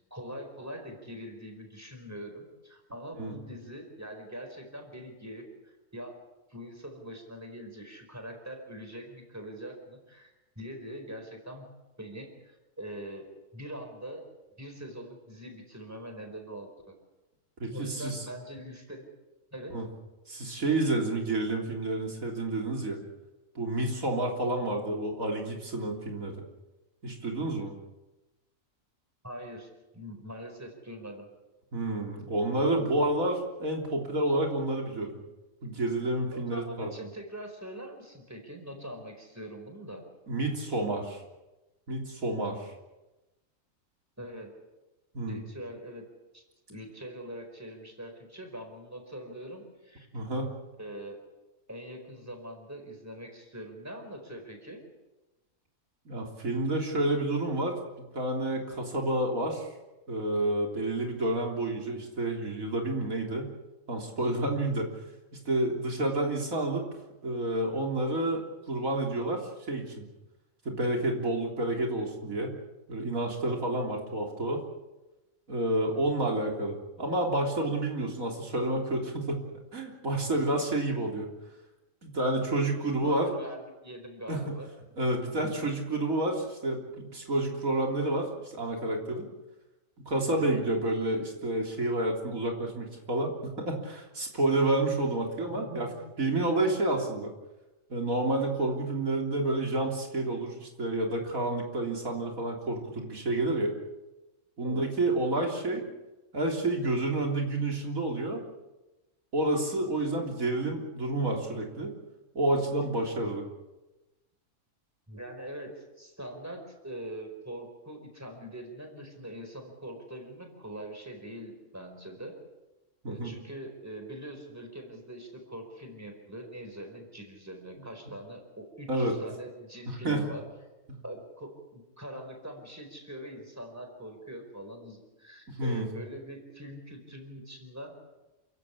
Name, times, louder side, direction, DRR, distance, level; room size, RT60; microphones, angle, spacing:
voice 1, 0.1-6.2 6.5-11.7 12.0-13.3 13.5-14.2 14.6-16.7 17.7-19.1 19.5-19.8 29.2-31.3 36.3-40.0 44.2-44.6 45.3-46.0 46.3-46.4 46.7-50.3 50.8-51.2 51.7-54.8 80.2-80.3 83.0-84.7 90.3-90.5 95.5-96.0 104.6-104.8 115.1-122.4 123.0-130.4 131.0-138.0, right 1 dB, 10° right, 4 dB, 4.8 m, -43 dB
voice 2, 17.6-18.2 19.7-19.8 20.3-23.0 23.6-26.3 27.0-27.7 31.7-35.1 35.6-36.9 40.3-41.2 41.9-42.7 45.1-45.4 50.1-50.5 56.1-57.8 58.1-59.7 60.1-63.5 63.9-64.9 65.5-66.8 67.2-70.0 70.7-72.5 72.9-74.6 75.5-79.4 79.7-81.3 82.0-83.3 84.3-84.6 85.0-89.3 90.0-95.9 96.2-97.3 97.9-103.7 104.6-105.8 106.3-108.5 109.3-111.9 112.3-113.4 123.0-123.3 128.9-129.2 129.9-130.3 130.9-131.0 135.5-135.9, right 2 dB, 85° right, 1 dB, 3.9 m, -29 dB
28.0 x 16.5 x 8.6 m, 1.0 s
omnidirectional pair, 1.4 m